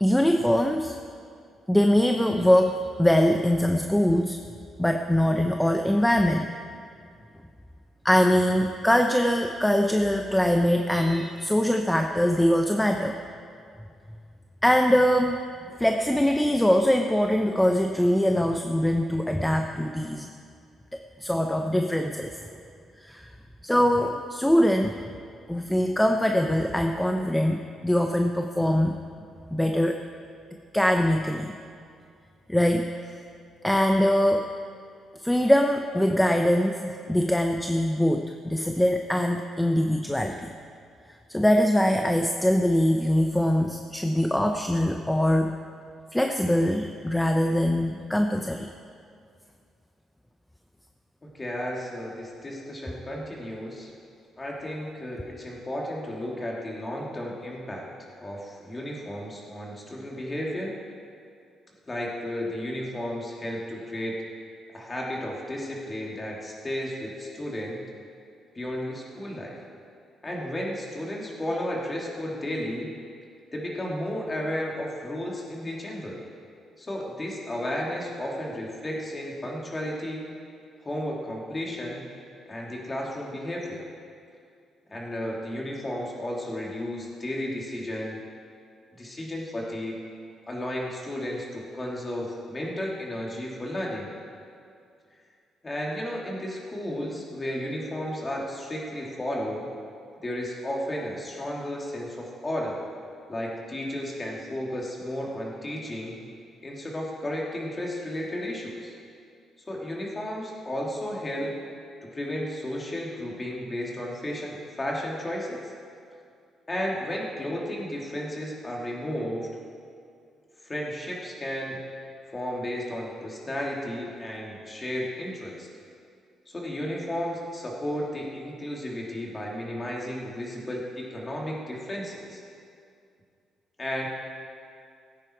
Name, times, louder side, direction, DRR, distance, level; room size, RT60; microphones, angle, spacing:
voice 1, 0.0-1.0 1.7-4.4 4.8-6.5 8.0-13.2 14.6-15.4 15.8-20.3 21.2-22.4 23.0-23.3 23.6-25.1 25.5-29.0 29.5-30.0 30.7-31.5 32.5-33.0 33.6-34.5 35.2-40.5 41.3-45.6 46.1-48.7, equal, 5° left, 4 dB, 0.7 m, -23 dB
voice 2, 51.2-53.9 54.4-57.9 58.2-60.7 61.9-64.2 64.7-67.8 68.5-69.6 70.2-72.9 73.5-76.2 76.8-80.3 80.8-82.1 82.4-83.8 84.9-88.2 89.0-90.0 90.5-94.0 95.6-99.7 100.2-102.8 103.3-106.2 106.6-108.9 109.7-111.5 112.0-115.6 116.7-119.5 120.6-121.8 122.3-125.7 126.5-132.4 133.8-134.1, left 1 dB, 25° left, -2 dB, 3.0 m, -33 dB
17.0 x 9.8 x 4.6 m, 2.4 s
cardioid pair, 90°, 0 cm